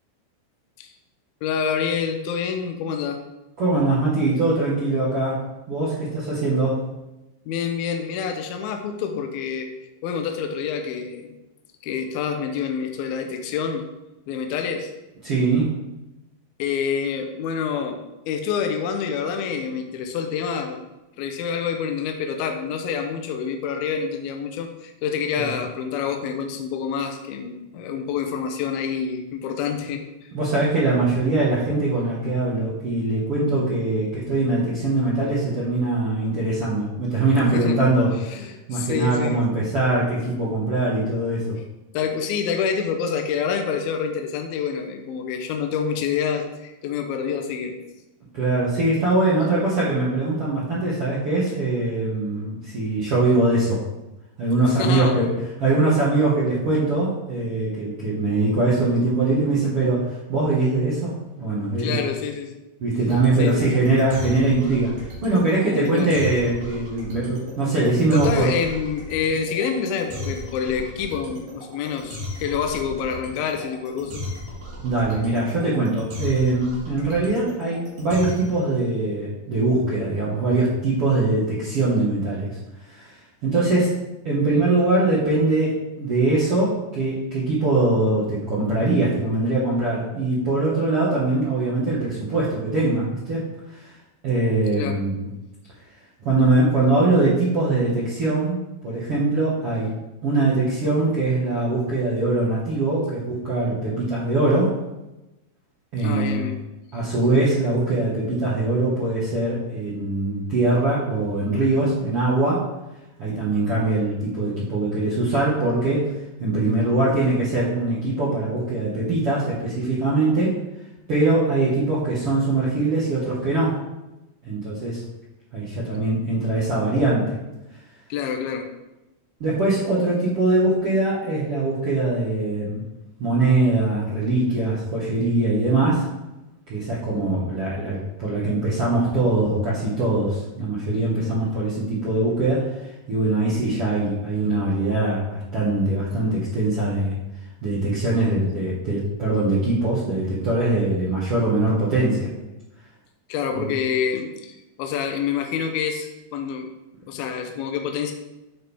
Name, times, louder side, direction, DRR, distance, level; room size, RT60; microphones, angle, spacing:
voice 1, 1.4-3.2 7.5-9.7 10.0-11.3 11.8-13.9 14.3-14.9 16.6-20.9 21.2-30.0 37.5-37.8 38.3-39.4 41.9-47.8 49.4-49.5 54.8-55.2 61.8-62.6 63.4-63.8 65.8-66.1 68.1-74.2 94.8-95.0 106.0-106.6 128.1-128.7 153.3-156.7 157.1-158.1, left 7 dB, 85° left, 4 dB, 2.1 m, -27 dB
voice 2, 3.6-5.4 5.7-6.8 15.2-15.9 25.4-25.5 30.3-38.1 38.7-41.6 48.3-53.8 54.4-55.3 55.6-62.0 62.8-68.5 74.8-82.6 82.9-84.0 84.2-93.9 94.2-95.3 96.2-99.9 100.2-104.7 105.9-106.4 106.9-112.7 113.2-120.6 121.1-123.8 124.4-125.0 125.5-127.4 129.4-132.9 133.2-136.1 136.7-147.1 147.6-152.3 153.5-153.7, right 2 dB, 85° right, -9 dB, 1.2 m, -22 dB
sound 1, 63.0-78.6, left 1 dB, 50° right, 3.3 m, -35 dB
11.5 x 4.4 x 3.5 m, 0.98 s
omnidirectional pair, 5.2 m